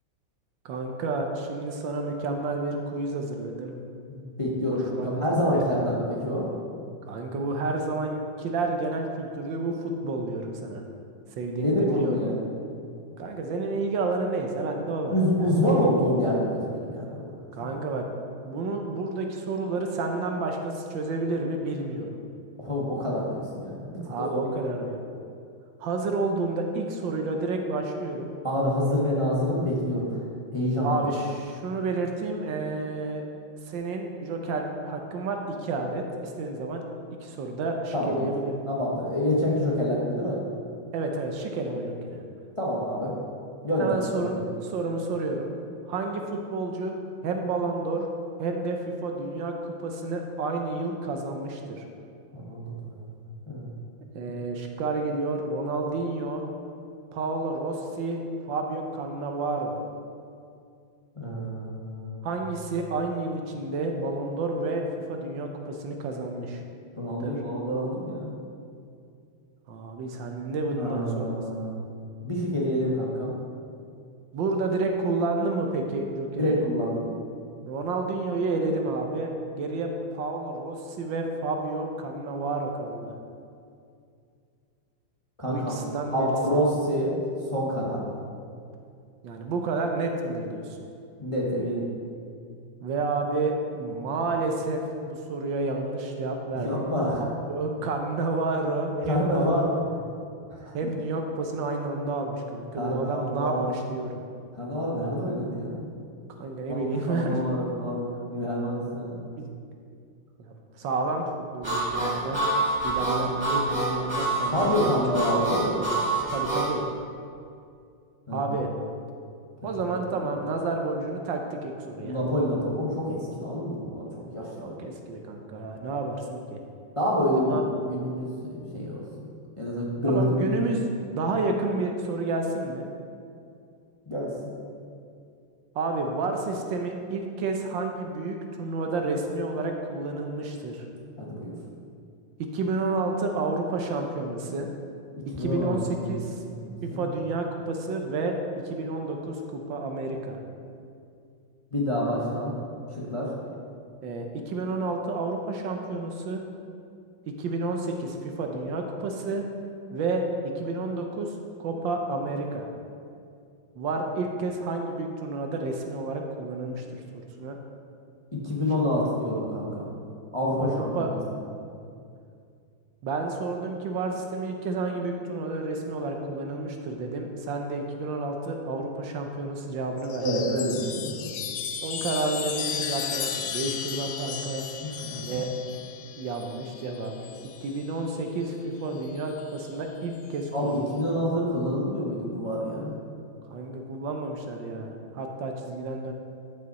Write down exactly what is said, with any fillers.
Kanka şimdi sana mükemmel bir quiz hazırladım. Bekliyorum bakalım. Her zamankilerden mi peki o? Kanka bu her zamankiler genel kültürde bu futbol diyorum sana. Sevdiğini Benim de konu biliyorum. yani. Kanka senin ilgi alanı neyse ben de o var. Uz Yani uzman olduğum bir yer mi peki benim yani? kanka bak bunu buradaki soruları senden başkası çözebilir mi bilmiyorum. O, o kadar diyorsun yani. Bir tık da Abi zor o kadar geliyor. diyorum. Hazır olduğumda ilk soruyla direkt başlıyorum. Abi hazır ve nazırım bekliyorum. Abi Heyecanla. şunu belirteyim. eee, senin Joker hakkın var iki adet. İstediğin zaman iki soruda şık Tamamdır. eleyebilirim. Tamamdır. E, geçenki jokerlerim değil mi? Evet evet şık eleme Joker'i. Tamam abi. Hemen Gönder sorum, bakalım. sorumu soruyorum. Hangi futbolcu hem Ballon d'Or hem de FIFA Dünya Kupası'nı aynı yıl kazanmıştır? Ee, şıklar geliyor. Ronaldinho, Paolo Rossi, Fabio Cannavaro. Ee, Hangisi aynı yıl içinde Ballon d'Or ve FIFA Dünya Kupası'nı Ronaldo, kazanmıştır? Ronaldo aldım ya. Abi sen de bundan sonrası. Ee, bir şey geleyelim kankam. Burada direkt kullandı mı peki Joker'i? Direkt kullandım. Ronaldinho'yu eledim abi. Geriye Paolo Rossi ve Fabio Cannavaro kaldı. Bu Kankam. ikisinden Paolo birisi. Rossi son karar. Yani bu kadar net mi diyorsun? Net eminim. Ve abi maalesef bu soruya yanlış cevap verdin. Yapma. O Cannavaro hem Kanka var. Ballon hem Dünya Kupası'nı aynı anda almış kanka. Bu Kanka adam ne var. yapmış diyorum. Kanka var. Nerede oynadı ya? Kanka ne bileyim. Barcelona, Bar- Real Madrid. Sağlam futbolcu bu arada. İlerleyen futbolcu Fabio Cannavaro. tabii tabii. Abi o zaman tamam nazar boncuğunu taktık ilk soruya. Napoli Napoli. O çok eski lan. O çok yaşlı. Çok eskidi kanka. Ne yaparsın ki? Daha böyle Ama bir günümüz şey olsun. En azından tamam gördüğüm günümüz daha yakın bir soru gelsin mi? gelsin. Abi VAR sistemi ilk kez hangi büyük turnuvada resmi olarak kullanılmıştır? Hadi buyur. iki bin on altı Avrupa Şampiyonası, iki bin on sekiz iki bin on altı. FIFA Dünya Kupası ve iki bin on dokuz Kupa Amerika. Bir daha baştan. Şıklar. Ee, iki bin on altı Avrupa Şampiyonası, iki bin on sekiz FIFA Dünya Kupası ve iki bin on dokuz Copa Amerika. VAR ilk kez hangi büyük turnuvada resmi olarak kullanılmıştır sorusuna. iki bin on altı diyorum kanka. Avrupa Avrupa. Şampiyonası. Ben sordum ki VAR sistemi ilk kez hangi büyük turnuvada resmi olarak kullanılmıştır dedim. Sen de iki bin on altı Avrupa Şampiyonası cevabını Evet verdin. öyle diyorsun. Son kararını verildi zaten. beş Şubat farkı ve yanlış cevap. iki bin on sekiz FIFA Dünya Kupası'nda ilk kez Abi iki bin on altıda kullanılmıyor muydu bu var ya? hangi kullanmamışlar ya. Hatta çizgiden dön.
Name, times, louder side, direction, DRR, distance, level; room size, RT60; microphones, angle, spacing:
voice 1, 0.6-3.7 4.6-5.1 5.5-5.6 7.1-10.8 11.4-12.1 13.2-15.8 17.5-18.0 18.5-22.1 24.0-25.0 25.8-28.3 30.8-33.2 33.7-36.8 37.2-38.6 40.9-42.2 43.8-44.3 44.6-45.5 45.9-47.0 47.2-48.1 48.4-49.5 49.8-51.8 54.1-56.4 57.1-58.2 58.5-59.8 62.2-66.6 67.2-67.4 69.7-71.3 74.3-76.6 77.7-83.1 85.4-86.6 89.2-90.8 92.8-96.9 97.2-99.6 100.7-104.2 106.4-107.4 110.8-112.4 112.8-114.7 116.3-116.8 118.3-118.7 119.6-122.2 124.6-126.6 127.4-127.6 130.0-130.9 131.1-132.9 135.7-140.8 142.4-144.7 145.4-146.3 146.8-148.4 148.6-150.4 153.5-153.6 154.0-156.4 157.2-159.5 159.9-160.2 160.5-162.7 163.8-166.8 167.4-167.6 169.0-169.2 170.6-171.1 173.0-180.5 181.8-184.7 185.2-185.5 186.2-187.1 187.6-191.0 193.5-196.1, right 3 dB, 70° right, 3 dB, 1.4 m, -30 dB
voice 2, 4.1-6.5 11.6-12.5 15.1-17.3 17.6-17.7 22.6-24.4 28.4-30.2 30.5-31.0 37.9-38.3 38.7-40.4 42.6-43.1 43.6-44.0 44.3-44.4 52.3-53.2 53.5-53.7 61.2-62.2 67.0-68.3 70.8-71.7 72.2-73.3 76.4-77.1 85.4-85.7 86.1-87.2 87.5-88.1 91.2-91.9 96.5-97.2 99.0-99.7 100.5-100.9 102.7-103.8 104.5-105.9 106.7-106.8 107.1-109.2 114.5-115.8 118.3-118.5 119.9-120.3 122.0-124.8 127.0-129.3 129.6-130.6 134.1-134.6 141.2-141.5 145.1-146.2 146.6-147.1 151.7-152.6 152.9-153.3 168.3-169.9 170.3-171.1 180.2-181.3 184.8-185.4 190.5-193.0, equal, 25° left, -4 dB, 0.8 m, -27 dB
Harmonica, 111.6-116.7, right 2 dB, 15° right, 2.1 m, -27 dB
Chime, 180.0-187.8 189.0-189.7, left 7 dB, 70° left, 1.0 m, -35 dB
12.5 x 5.4 x 4.1 m, 2.4 s
omnidirectional pair, 2.2 m